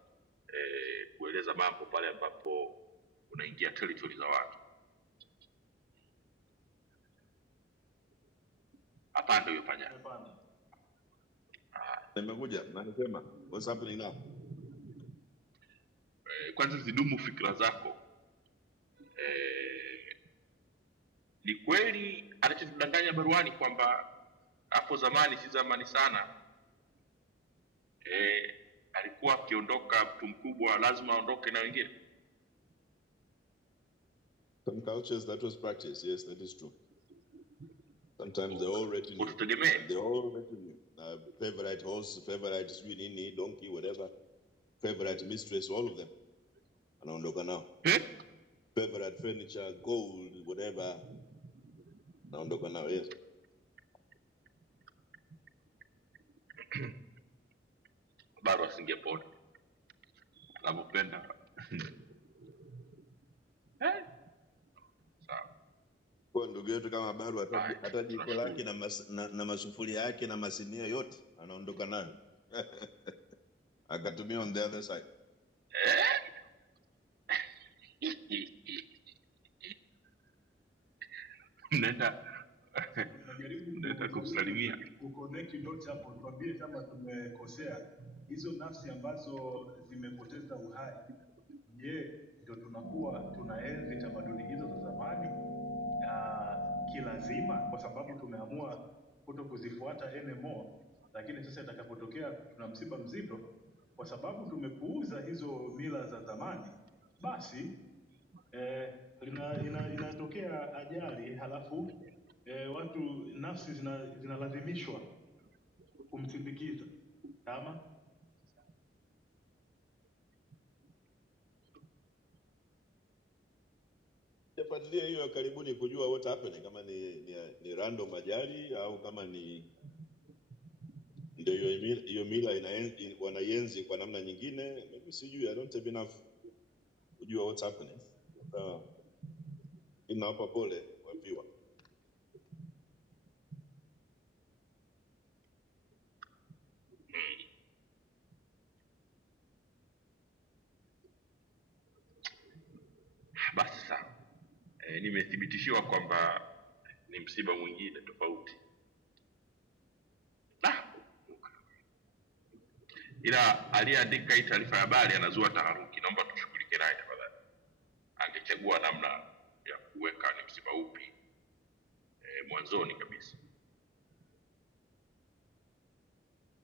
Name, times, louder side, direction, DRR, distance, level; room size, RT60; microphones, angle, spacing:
voice 1, 0.5-2.7 3.3-4.5 9.1-9.9 11.7-12.0 14.2-15.2 16.3-17.9 19.2-20.1 21.4-24.0 24.7-26.3 28.0-28.5 28.9-31.9 37.3-37.4 38.5-38.6 39.4-39.8 47.8-48.0 51.1-51.2 51.6-51.7 52.2-52.4 56.6-56.9 58.4-59.2 60.6-62.0 62.4-62.8 63.8-64.0 65.3-65.5 67.5-67.8 68.2-68.6 75.7-76.3 77.3-77.5 78.0-78.8 79.6-79.7 81.1-81.4 81.7-82.4 82.7-83.4 83.7-84.8 91.5-91.6 109.5-110.1 117.2-117.3 129.8-129.9 131.2-131.3 138.4-138.5 139.2-139.6 142.6-142.7 147.1-147.4 153.3-154.1 154.8-156.4 157.1-158.5 160.6-160.8 162.9-167.3 168.2-169.2 169.7-171.1 172.2-173.3, right 6 dB, 60° right, 11 dB, 0.6 m, -33 dB
voice 2, 9.9-10.3 83.0-84.6 85.0-87.8 88.3-91.0 91.7-92.1 92.5-95.3 96.0-96.6 96.9-98.8 99.3-100.6 101.1-103.4 104.0-106.7 107.2-107.7 108.5-108.9 109.2-111.8 112.5-115.0 116.1-116.9 117.5-117.8, equal, 5° left, 1 dB, 2.1 m, -42 dB
voice 3, 12.2-13.2 13.5-14.1 34.7-36.7 38.2-39.3 39.9-44.1 44.8-46.1 47.0-47.7 48.8-51.0 52.3-53.1 66.3-72.1 72.5-73.1 73.9-75.0 124.6-129.6 131.4-136.1 137.2-138.0 138.5-138.8 140.1-141.4, left 2 dB, 25° left, 10 dB, 0.4 m, -38 dB
sound 1, 92.8-97.8, left 1 dB, 65° left, 3.2 m, -39 dB
18.0 x 7.4 x 4.4 m, 1.2 s
head